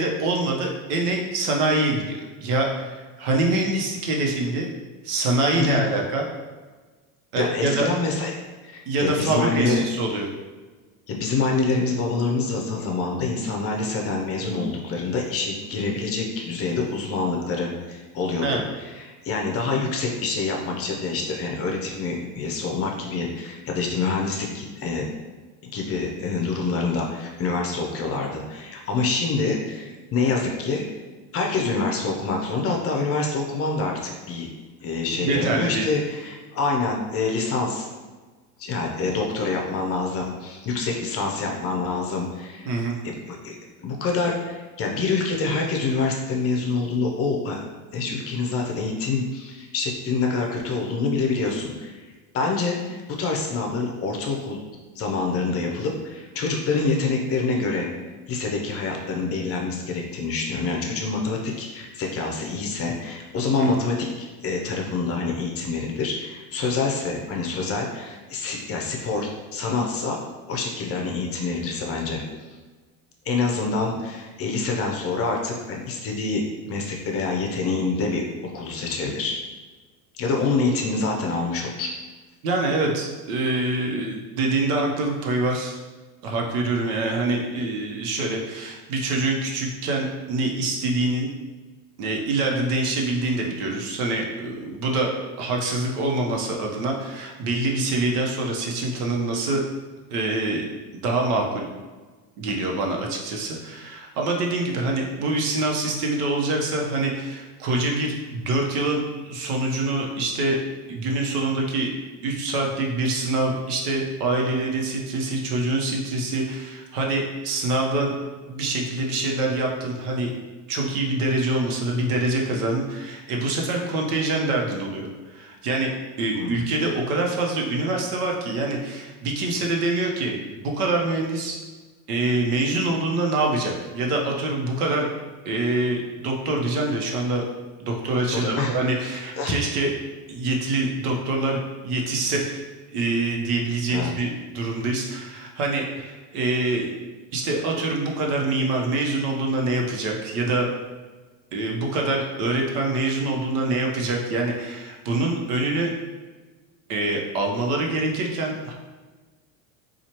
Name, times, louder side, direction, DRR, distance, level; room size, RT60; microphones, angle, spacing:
voice 1, 0.0-4.7 5.0-6.3 7.3-7.9 8.9-10.3 18.4-18.6 35.1-35.9 42.7-43.0 63.6-63.8 82.4-85.8 86.2-91.3 92.0-95.1 95.4-99.6 100.1-100.7 100.9-101.7 102.4-110.6 110.9-111.9 112.2-118.2 118.5-120.3 120.7-125.9 126.2-131.6 132.1-135.1 135.4-137.4 137.8-139.9 140.3-142.6 142.9-146.9 147.3-150.7 151.5-155.9 156.9-158.7, right 2 dB, 85° right, 1 dB, 0.9 m, -25 dB
voice 2, 7.4-8.4 8.6-9.8 11.1-25.1 25.7-30.8 31.3-34.5 34.8-37.9 38.6-42.7 43.0-47.6 47.9-52.0 52.3-54.6 55.0-57.9 58.3-70.2 70.5-72.2 73.3-79.4 80.1-81.9 126.3-126.6 138.3-139.6 143.9-144.1, left 4 dB, 30° left, 1 dB, 0.6 m, -26 dB
4.4 x 2.4 x 2.9 m, 1.3 s
supercardioid pair, 125°, 44 cm